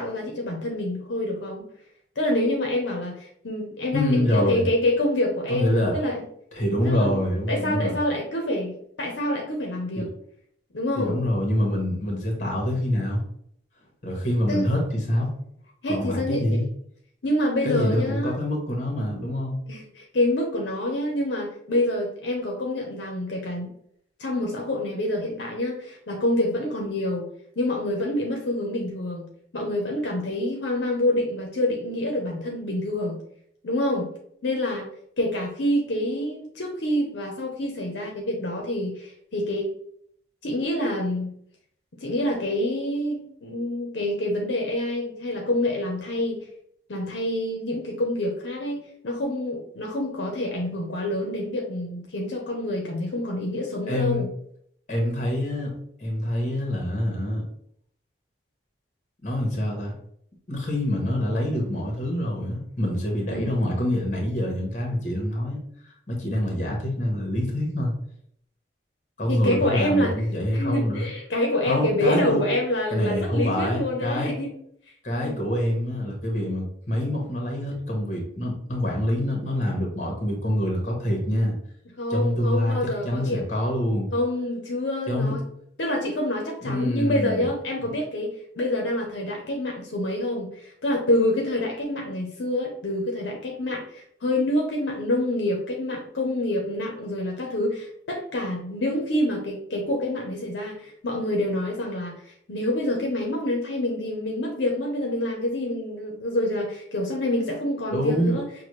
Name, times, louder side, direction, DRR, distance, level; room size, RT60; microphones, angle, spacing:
voice 1, 0.0-1.6 2.2-6.2 6.7-10.1 10.7-11.2 14.5-14.7 15.8-16.6 17.2-18.4 19.7-23.7 24.2-27.3 27.6-29.2 29.5-33.2 33.6-34.1 34.4-34.9 35.2-39.7 40.4-41.3 42.0-46.5 46.9-48.8 49.0-54.3 63.3-63.5 69.3-70.2 70.5-74.5 75.2-75.4 82.0-83.4 84.1-85.4 85.8-108.4, left 1 dB, 70° left, 0 dB, 0.7 m, -27 dB
voice 2, 3.9-4.7 5.5-5.9 6.5-8.0 10.0-10.1 11.0-13.2 14.0-15.3 15.9-16.6 17.6-19.6 53.9-54.2 54.9-55.7 56.0-57.4 59.2-60.0 60.5-65.6 66.1-68.0 69.2-71.1 71.7-72.4 72.9-74.3 75.0-81.5 82.1-84.1 85.1-85.3 86.6-87.5 87.8-87.9 107.9-108.3, left 1 dB, 40° left, 0 dB, 1.1 m, -26 dB
6.0 x 2.2 x 3.1 m, 0.68 s
head